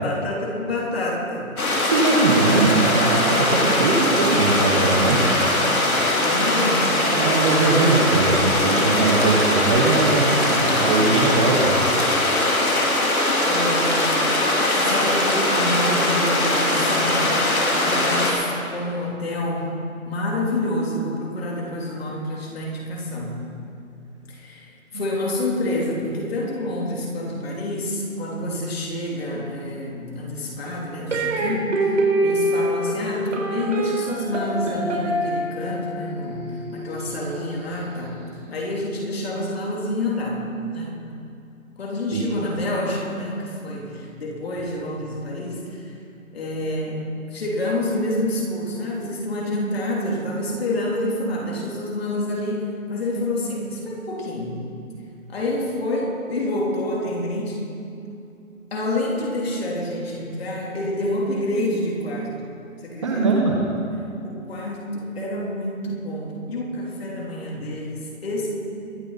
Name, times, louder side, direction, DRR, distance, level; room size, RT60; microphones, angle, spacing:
voice 1, 0.0-1.5 6.2-7.7 13.4-14.0 14.7-19.7 20.0-23.4 24.3-38.2 38.5-40.4 40.7-40.9 41.8-45.9 46.3-54.6 55.3-57.7 58.7-62.3 62.8-63.4 64.2-68.5, left 1 dB, 45° left, -2 dB, 3.3 m, -28 dB
sound 1, 1.6-18.3, left 1 dB, 85° left, 3.6 m, -21 dB
voice 2, 1.8-3.4 3.6-5.2 7.2-11.8 24.9-25.0 42.1-42.3 63.0-63.6, right 3 dB, 20° right, -2 dB, 1.1 m, -20 dB
sound 2, 31.1-38.2, right 1 dB, 60° right, 4.2 m, -26 dB
23.0 x 10.5 x 4.1 m, 2.6 s
figure-of-eight pair, 160°, 41 cm